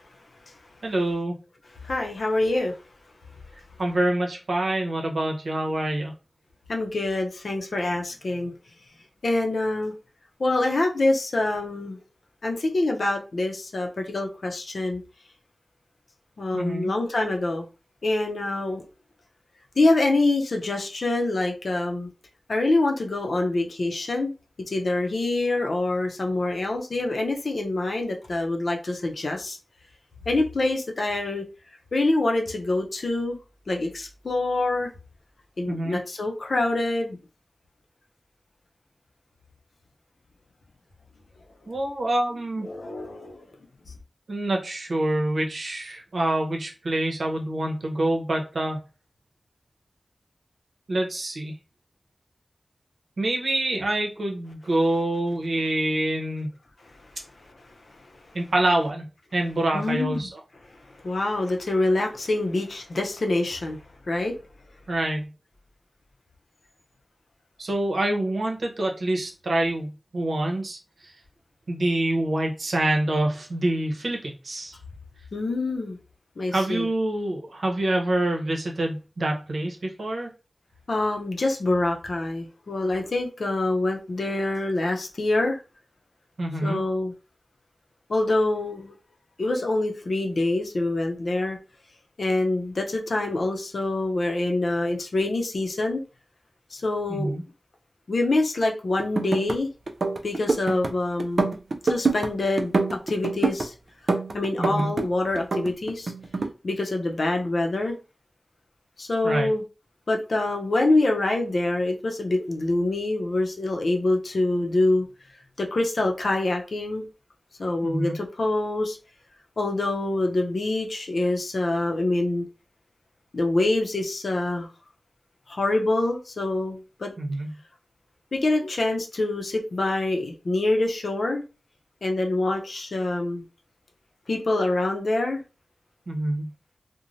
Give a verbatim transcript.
Hello, Hi, how are you? I'm very much fine. What about you? How are you? I'm good. Thanks for asking. And uh, well, I have this. Um, I'm thinking about this uh, particular question um, Mm-hmm. long time ago. And uh, do you have any suggestion? Like, um, I really want to go on vacation. It's either here or somewhere else. Do you have anything in mind that I would like to suggest? Any place that I really wanted to go to, like explore, in Mm-hmm. not so crowded. Well, um, I'm not sure which uh which place I would want to go, but uh, let's see. Maybe I could go in in Palawan and Boracay Mm. also. Wow, that's a relaxing beach destination, right? Right. So I wanted to at least try once the white sand of the Philippines. Mm, I Have see. you have you ever visited that place before? Um, just Boracay. Well, I think uh, went there last year. Mm-hmm. So, although it was only three days we went there, and that's a time also wherein uh, it's rainy season. So Mm-hmm. we missed like one day because of um, suspended activities. I mean, all Mm-hmm. water activities because of the bad weather. Right. So, but uh, when we arrived there, it was a bit gloomy. We were still able to do the crystal kayaking. So we get Mm-hmm. to pose. Although the beach is, uh, I mean, the waves is uh, horrible. So, but Mm-hmm. we get a chance to sit by near the shore and then watch um, people around there. Mm-hmm.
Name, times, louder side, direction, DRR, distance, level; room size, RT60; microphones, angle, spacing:
voice 1, 0.8-1.3 3.8-6.1 16.5-16.9 35.7-36.0 41.7-42.7 44.3-48.8 50.9-51.5 53.2-56.5 58.3-60.4 64.9-65.3 67.6-71.1 71.7-74.7 76.5-80.3 86.4-86.8 97.1-97.4 104.6-104.9 109.2-109.5 117.8-118.2 127.2-127.5 136.1-136.5, right 1 dB, 80° right, 1 dB, 0.7 m, -26 dB
voice 2, 1.8-2.8 6.7-8.5 9.2-9.9 10.4-12.0 12.4-15.0 16.4-17.7 18.0-18.8 19.8-22.1 22.5-24.3 24.7-29.6 30.3-31.4 31.9-33.4 33.7-34.9 35.6-37.2 42.6-43.5 43.9-44.0 59.7-60.3 61.0-63.8 64.1-64.4 75.3-76.0 76.4-76.9 80.9-85.6 86.6-87.1 88.1-89.0 89.4-91.6 92.2-96.0 96.7-97.4 98.1-99.7 100.2-101.5 101.8-103.7 104.3-106.1 106.6-107.9 109.0-109.6 110.1-115.1 115.6-117.0 117.6-119.0 119.6-122.5 123.3-124.7 125.5-127.1 128.3-131.4 132.0-133.4 134.3-135.4, left 2 dB, 70° left, 2 dB, 0.5 m, -25 dB
sound 1, 99.0-99.6 99.9-100.9 101.2-102.3 102.6-103.7 104.1-105.1 105.4-106.5, right 3 dB, 65° right, 0.3 m, -25 dB
3.1 x 2.1 x 2.5 m, 0.32 s
wide cardioid pair, 90°, 0 cm